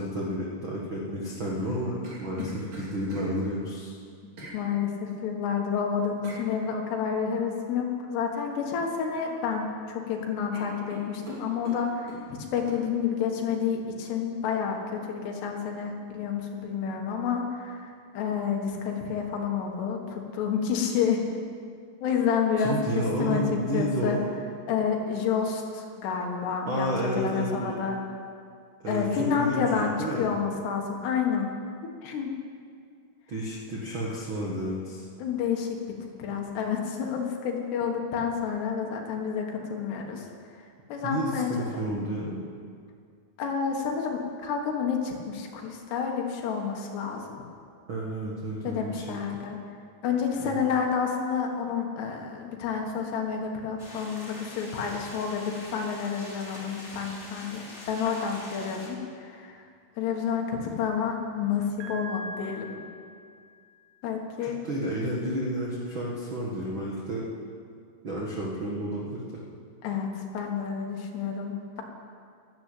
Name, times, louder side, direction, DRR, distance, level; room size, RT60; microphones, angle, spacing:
voice 1, 0.0-4.0 22.6-24.3 26.7-27.8 28.8-30.3 33.3-35.1 41.0-42.4 47.9-49.2 50.4-50.6 64.4-67.3 68.0-69.2, right 1 dB, 85° right, -4 dB, 1.1 m, -31 dB
sound 1, 1.5-3.3 4.4-4.6 6.2-6.4 8.4-8.7 9.1-9.8 10.1-10.2 10.5-12.2 12.7-12.8, right 1 dB, 40° right, 3.9 m, -44 dB
voice 2, 4.5-21.2 22.0-24.2 24.7-28.0 28.9-31.5 32.0-32.3 35.2-40.3 40.9-41.8 43.4-47.5 48.6-49.6 50.0-59.6 60.0-63.0 64.0-64.6 69.8-71.8, left 6 dB, 70° left, 2 dB, 3.5 m, -29 dB
sound 2, 53.8-58.9, left 1 dB, 20° left, 2.5 m, -44 dB
Piano, 61.8-63.7, equal, 60° right, 3.2 m, -41 dB
12.0 x 12.0 x 8.5 m, 2.2 s
omnidirectional pair, 5.2 m